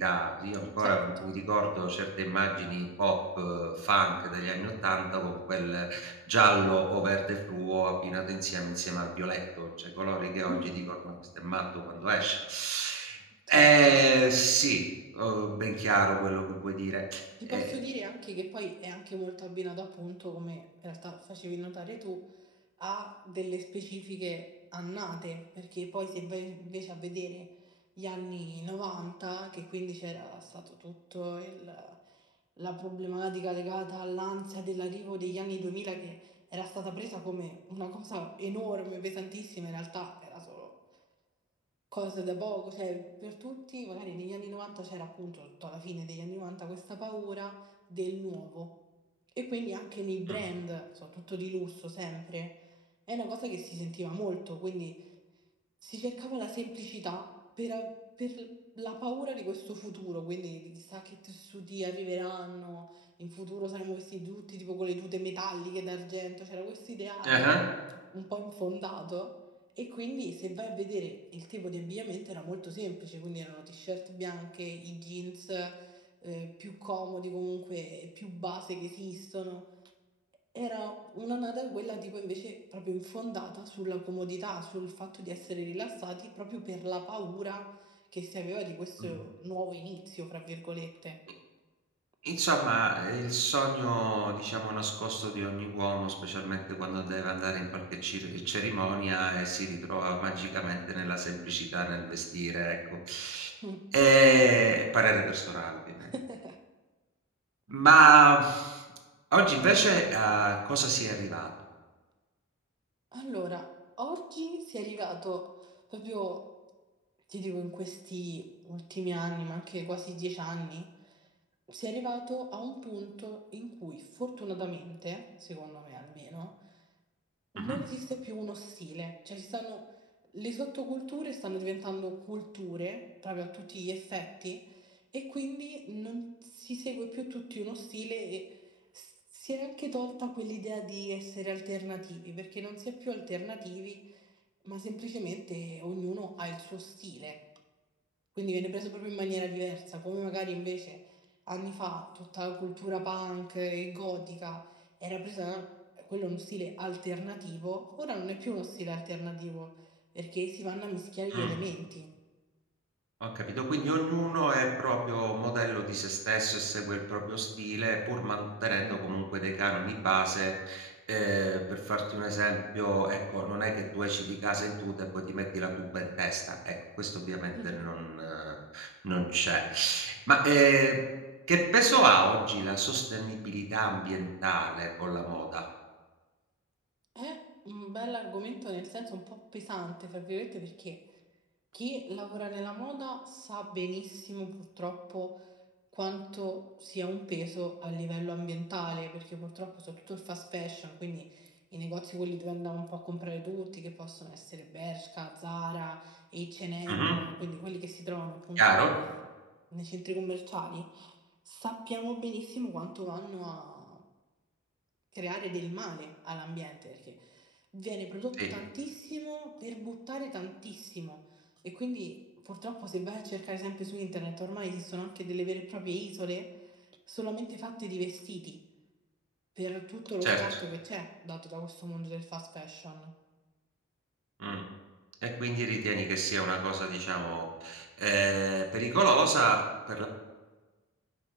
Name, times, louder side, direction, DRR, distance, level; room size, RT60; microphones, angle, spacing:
voice 1, 0.0-10.5 10.9-11.0 11.4-13.2 13.5-14.8 15.1-17.8 50.3-50.4 67.2-67.6 89.0-89.1 92.2-103.5 103.9-106.1 107.7-108.8 109.3-111.5 127.6-127.8 161.3-161.5 163.2-181.0 181.5-185.7 206.9-207.2 208.6-209.0 218.4-218.5 230.2-230.4 234.4-234.6 235.2-240.1, right 4 dB, 85° right, 3 dB, 0.7 m, -28 dB
voice 2, 0.8-1.3 10.5-10.9 13.5-14.0 17.4-22.5 22.8-24.5 24.7-32.2 32.6-40.7 41.9-48.7 49.4-52.5 53.1-55.1 55.8-57.3 57.6-58.5 58.8-67.5 68.1-69.3 69.8-79.7 80.5-91.2 103.6-103.8 106.0-106.6 113.1-113.7 114.0-116.4 117.3-121.3 121.7-126.5 127.5-129.8 130.3-138.6 138.9-144.3 144.6-147.4 148.4-151.2 151.5-155.7 156.0-162.1 177.5-177.8 187.2-191.0 191.7-195.6 195.9-208.6 209.7-211.2 211.5-214.0 215.1-222.2 222.4-228.6 229.6-233.1, right 2 dB, 20° right, 5 dB, 0.4 m, -39 dB
8.9 x 5.4 x 3.1 m, 1.2 s
head